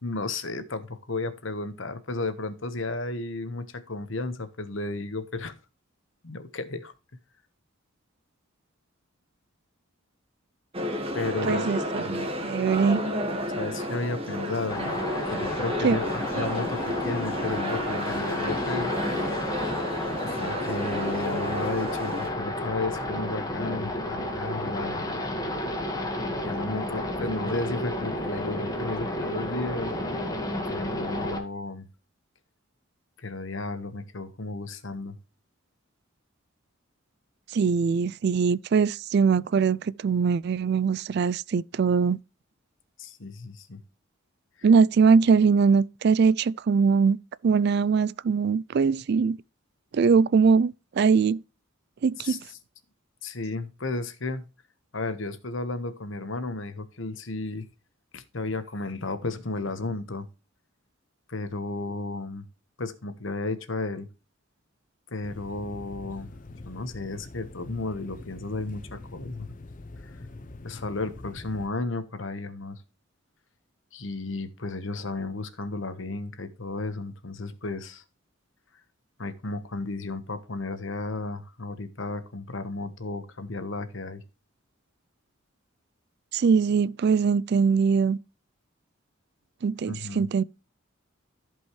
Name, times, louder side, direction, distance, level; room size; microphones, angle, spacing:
voice 1, 0.0-5.6 6.2-6.9 11.1-12.2 13.5-15.0 15.2-18.9 20.2-24.9 26.4-29.9 30.7-31.8 33.2-35.2 43.0-43.8 52.2-52.4 53.2-54.4 54.9-57.7 58.1-60.3 61.3-62.4 62.8-64.1 65.1-66.3 66.6-69.5 70.6-72.8 73.9-78.0 79.2-84.2 89.9-90.3, left 3 dB, 65° left, 1.2 m, -33 dB
sound 1, 10.7-22.3, equal, 30° right, 1.6 m, -31 dB
voice 2, 11.4-13.0 15.8-16.0 37.5-42.2 44.6-47.2 47.4-49.4 49.9-51.4 52.0-52.4 86.3-88.2 89.6-90.4, right 5 dB, 55° right, 0.3 m, -22 dB
sound 2, 14.7-31.4, left 1 dB, 20° left, 1.6 m, -31 dB
sound 3, 65.2-71.7, left 2 dB, 40° left, 0.8 m, -44 dB
14.5 x 5.3 x 3.2 m
head